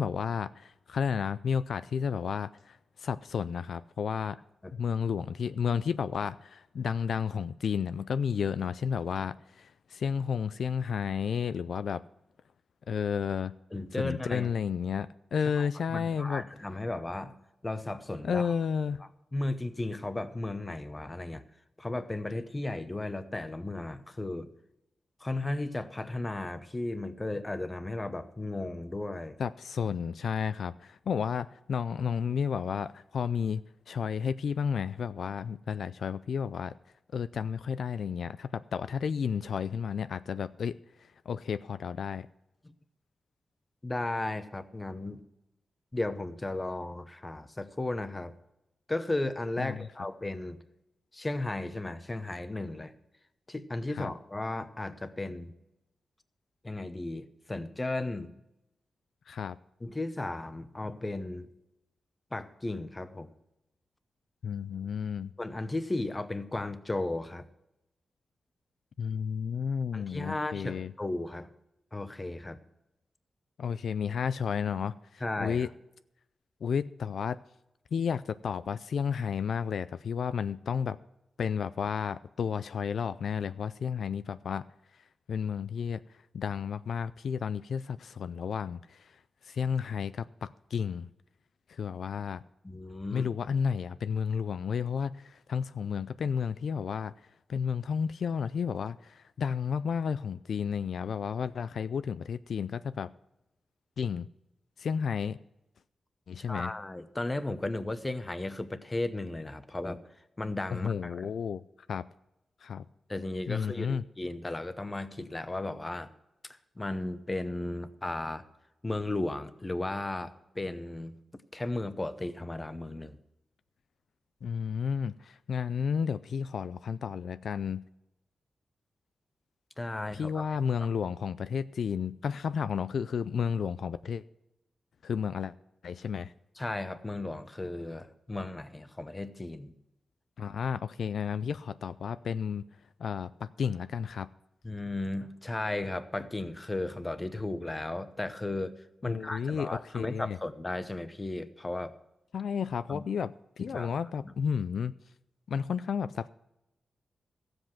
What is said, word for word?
แบบว่าเขาเรียกอะไรนะมีโอกาสที่จะแบบว่าสับสนนะครับเพราะว่าเมืองหลวงที่เมืองที่แบบว่าดังๆของจีนเนี่ยมันก็มีเยอะเนาะเช่นแบบว่าเซี่ยงฮงเซี่ยงไฮ้หรือว่าแบบเออเหมือนเจิ้เซินอะไรเจิ้นอะไรอย่างเงี้ยเออใช่ใช่มันก็แบบอาจจะทำให้แบบว่าเราสับสนเได้ออว่าเมืองจริงๆเขาแบบเมืองไหนวะอะไรเงี้ยเพราะแบบเป็นประเทศที่ใหญ่ด้วยแล้วแต่ละเมืองอ่ะคือค่อนข้างที่จะพัฒนาพี่มันก็เลยอาจจะทำให้เราแบบงงด้วยสับสนใช่ครับบอกว่าน้องน้องมีแบบว่าพอมีชอยให้พี่บ้างไหมแบบว่าหลายๆชอยเพราะพี่บอกว่าเออจำไม่ค่อยได้อะไรเงี้ยถ้าแบบแต่ว่าถ้าได้ยินชอยขึ้นมาเนี่ยอาจจะแบบเอ้ยโอเคพอเดาได้ได้ครับงั้นเดี๋ยวผมจะลองหาสักครู่นะครับก็คืออันแรได้กครับเอาเป็นเชียงไฮ้ใช่ไหมเชียงไฮ้หนึ่งเลยที่อันที่ครับสองก็อาจจะเป็นยังไงดีเซินเจิ้นครับอันที่สามเอาเป็นปักกิ่งครับผมอืส่วนมอันที่สี่เอาเป็นกวางโจวครับอืมอันที่ห้าโอเคเฉิงตูครับโอเคครับโอเคมีห้าช้อยเนาะใช่อุ้ยครับอุ้ยแต่ว่าพี่อยากจะตอบว่าเซี่ยงไฮ้มากเลยแต่พี่ว่ามันต้องแบบเป็นแบบว่าตัวช้อยหลอกแน่เลยเพราะว่าเซี่ยงไฮ้นี่แบบว่าเป็นเมืองที่ดังมากๆพี่ตอนนี้พี่สับสนระหว่างเซี่ยงไฮ้กับปักกิ่งคือแบบว่าอืไม่รู้มว่าอันไหนอ่ะเป็นเมืองหลวงเว้ยเพราะว่าทั้งสองเมืองก็เป็นเมืองที่แบบว่าเป็นเมืองท่องเที่ยวนะที่แบบว่า ดังมากๆเลยของจีนอะไรเงี้ยแบบว่าเวลาใครพูดถึงประเทศจีนก็จะแบบกิ่งเซี่ยงไฮ้อย่างนี้ใช่ใช่ไหมตอนแรกผมก็นึกว่าเซี่ยงไฮ้อะคือประเทศหนึ่งเลยนะครับเพราะแบบมันดังโอ้โหมาก ครับครับแต่จริงๆอืก็คืออยู่มในจีนแต่เราก็ต้องมาคิดแล้วว่าแบบว่ามันเป็นอ่าเมืองหลวงหรือว่าเป็นแค่เมืองปกติธรรมดาเมืองหนึ่งอืมงั้นเดี๋ยวพี่ขอรอขั้นตอนเลยละกันได้คพี่รับว่าเมืองหลวงของประเทศจีนคำคำถามของน้องคือคือเมืองหลวงของประเทศคือเมืองอะไรใช่ไหม ใช่ครับเมืองหลวงคือเมืองไหนของประเทศจีนอ่าโอเคงั้นพี่ขอตอบว่าเป็นเอ่อปักกิ่งแล้วกันครับอืมใช่ครับปักกิ่งคือคำตอบที่ถูกแล้วแต่คือมันก็อุ้ยอาจจะแบบโอเค ว่าทำให้สับสนได้ใช่ไหมพี่เพราะว่าใช่ครับเพราะว่าพี่แบบพี่แบบใช่ มองว่าแบบอืมมันค่อนข้างแบบซับ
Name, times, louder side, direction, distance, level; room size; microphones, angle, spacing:
voice 1, 0.0-4.4 4.7-12.0 12.9-13.6 14.0-16.4 18.2-19.0 29.4-33.6 33.9-36.8 37.1-40.8 41.3-42.3 49.6-49.9 53.9-54.1 59.3-59.6 64.4-65.3 69.0-70.9 73.6-75.7 76.6-77.4 77.9-81.0 81.4-84.7 85.3-86.0 86.3-89.1 89.4-91.1 91.7-92.4 93.1-97.1 97.5-103.1 104.0-104.3 104.8-105.4 106.3-106.7 110.7-111.6 111.9-112.1 112.6-112.9 113.5-114.0 124.4-127.8 130.1-134.2 135.0-135.5 135.8-136.3 140.4-142.6 143.0-144.3 149.0-150.4 152.3-154.9 155.5-156.3, left 7 dB, 75° left, 0.3 m, -32 dB
voice 2, 13.7-14.5 15.6-17.3 17.6-18.6 19.3-21.4 21.8-24.5 25.2-29.4 42.6-42.7 43.8-45.2 45.9-48.3 48.9-50.6 51.1-52.9 53.5-55.5 56.6-58.3 59.8-61.5 62.3-63.3 65.4-67.4 69.9-71.5 71.9-72.6 75.2-75.7 92.6-93.3 106.4-110.0 110.4-111.3 113.1-116.1 116.8-118.4 118.8-121.1 121.5-123.2 129.8-130.5 130.8-130.9 136.6-139.7 144.6-148.7 149.0-151.9 152.9-153.0 153.6-153.9 154.2-154.3, left 2 dB, 20° left, 0.8 m, -35 dB
14.5 x 7.8 x 5.8 m
wide cardioid pair, 110°, 0 cm